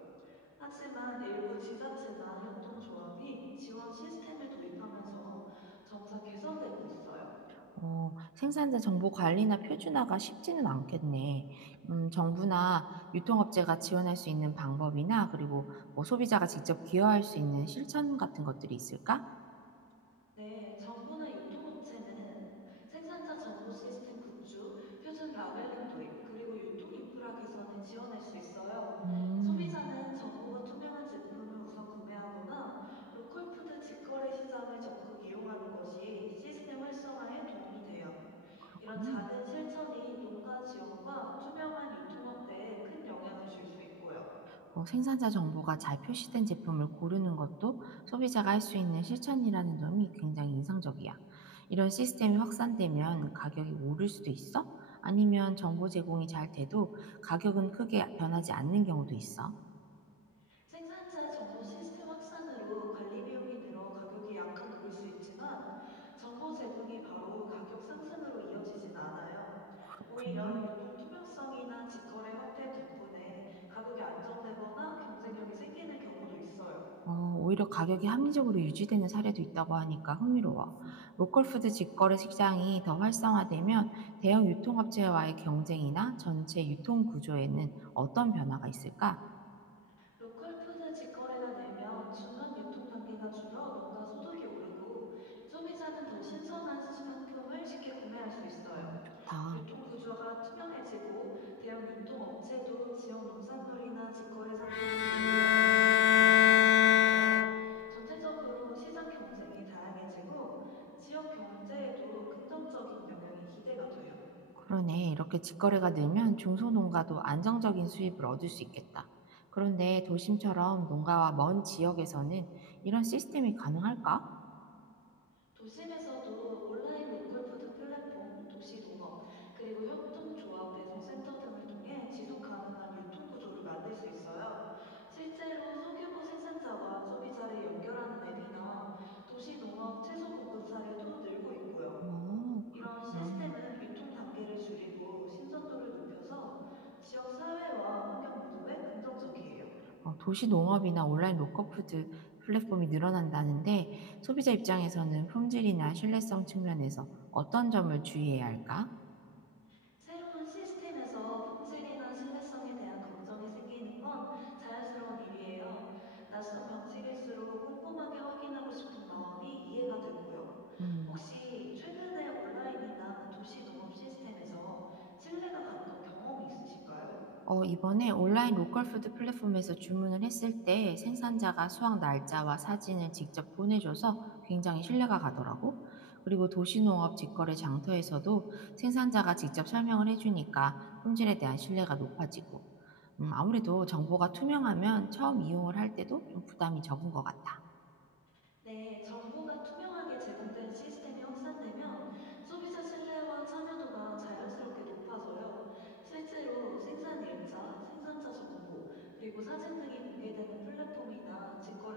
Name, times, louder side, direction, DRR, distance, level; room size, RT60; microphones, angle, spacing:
voice 1, 0.2-7.3 20.3-38.1 38.4-44.2 60.5-69.5 69.7-76.8 90.0-98.9 99.2-114.2 125.6-141.9 142.7-149.7 160.0-177.2 198.6-211.9, equal, 85° left, -4 dB, 7.3 m, -43 dB
voice 2, 7.8-12.9 13.1-19.2 29.0-29.8 39.0-39.3 44.8-51.2 51.4-54.7 55.0-59.5 70.3-70.7 77.1-89.2 98.8-99.0 99.3-99.6 114.7-119.1 119.5-122.5 122.8-124.2 142.0-142.6 143.1-143.5 150.0-152.1 152.5-157.1 157.3-158.9 170.8-171.2 177.5-184.2 184.5-185.8 186.3-190.8 191.0-192.4 193.2-197.6, right 5 dB, 90° right, 15 dB, 0.5 m, -32 dB
sound 1, 104.7-107.9, left 11 dB, 55° left, 0.5 m, -25 dB
26.0 x 19.5 x 7.7 m, 2.9 s
head